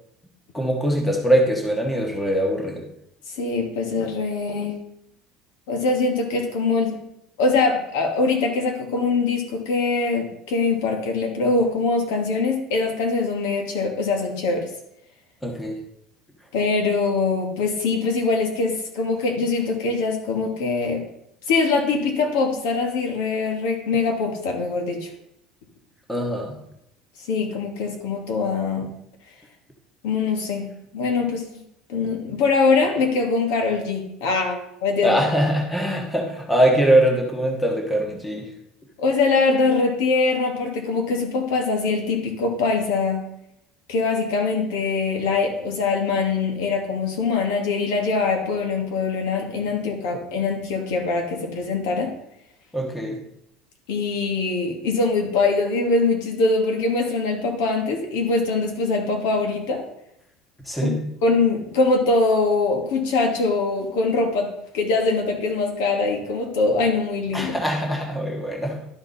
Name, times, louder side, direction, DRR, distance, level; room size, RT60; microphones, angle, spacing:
voice 1, 0.5-2.8 15.4-15.8 26.1-26.6 35.0-38.5 52.7-53.2 60.7-61.1 67.3-68.8, right 1 dB, 5° left, 2 dB, 1.2 m, -22 dB
voice 2, 3.3-4.8 5.7-6.9 7.4-14.6 16.5-21.0 21.5-25.1 27.3-28.9 30.0-30.7 30.9-31.6 31.9-35.2 39.0-43.2 43.9-52.1 53.9-59.8 60.8-61.0 61.2-64.5 64.7-67.5, left 3 dB, 90° left, 2 dB, 1.8 m, -23 dB
12.0 x 4.3 x 4.1 m, 0.79 s
cardioid pair, 160°, 0 cm